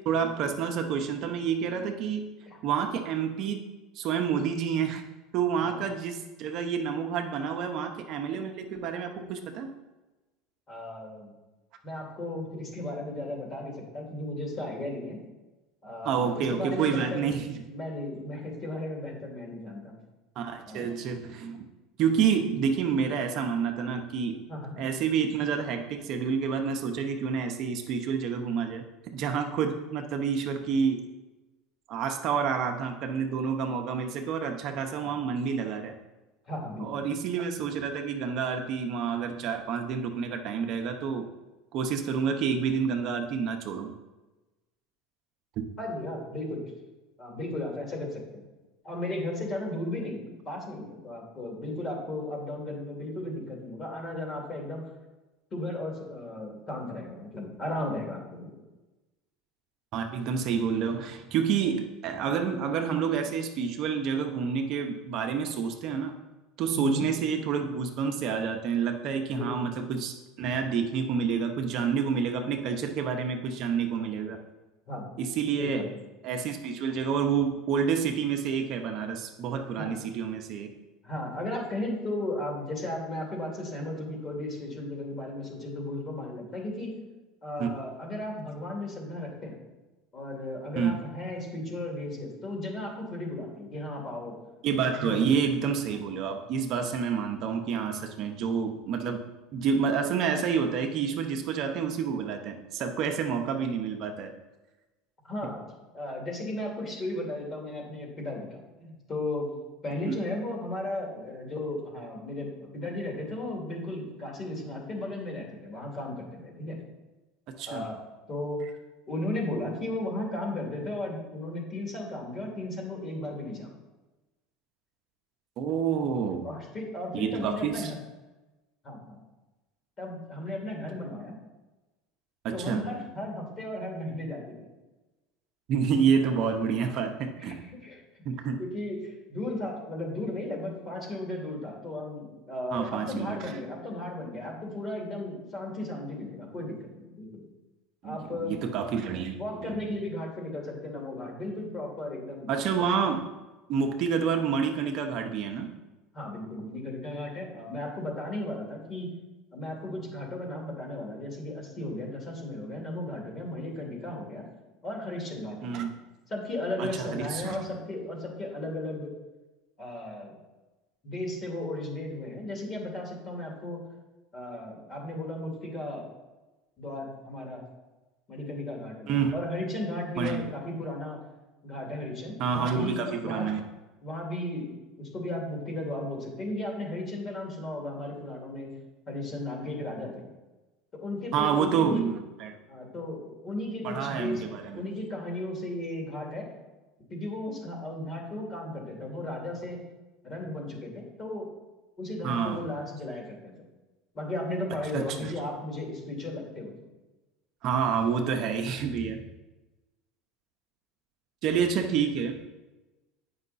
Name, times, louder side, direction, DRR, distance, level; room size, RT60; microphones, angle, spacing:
voice 1, 0.0-2.3 2.6-3.6 3.9-5.0 5.3-9.7 16.0-17.5 20.4-21.6 22.0-24.4 24.8-31.0 31.9-35.9 36.8-41.3 41.7-43.9 45.6-45.7 59.9-66.2 66.6-74.4 75.2-75.8 76.2-80.7 87.6-87.7 90.8-91.0 94.6-99.3 99.5-104.3 110.1-110.2 117.6-117.9 125.6-126.5 127.1-127.9 132.4-132.8 135.7-137.6 138.2-138.6 142.7-143.6 148.0-149.8 152.5-153.2 153.7-155.7 165.6-165.9 166.8-167.6 179.1-179.3 180.2-180.5 182.4-183.6 191.3-192.5 193.8-194.8 202.2-202.7 204.9-205.3 207.6-209.2 211.4-212.4, right 6 dB, 50° right, 4 dB, 0.8 m, -29 dB
voice 2, 10.7-11.3 11.8-15.2 15.8-17.3 17.7-19.9 20.6-20.9 24.5-24.8 35.0-35.2 36.5-37.1 45.8-46.6 47.2-48.5 48.8-54.9 55.5-58.5 66.7-67.1 69.3-69.8 74.9-75.1 75.6-75.9 79.8-80.0 81.0-87.0 87.4-89.6 90.1-94.4 95.0-95.4 105.2-105.6 105.9-109.5 109.8-116.8 117.7-118.0 118.3-118.6 119.1-123.7 126.4-128.0 128.8-129.2 130.0-131.4 132.5-134.6 137.4-138.0 138.6-147.4 148.0-148.5 149.4-152.5 156.1-159.1 159.5-164.4 164.8-165.8 166.3-169.1 169.8-170.3 171.0-173.8 174.3-176.1 176.8-177.6 178.3-181.2 181.6-183.5 184.0-188.7 189.1-190.3 190.9-192.1 192.7-196.5 197.1-199.8 200.2-201.5 202.0-203.5 204.1-206.7, left 1 dB, 30° left, 0 dB, 2.4 m, -35 dB
8.8 x 5.5 x 4.1 m, 1.1 s
supercardioid pair, 130°, 0 cm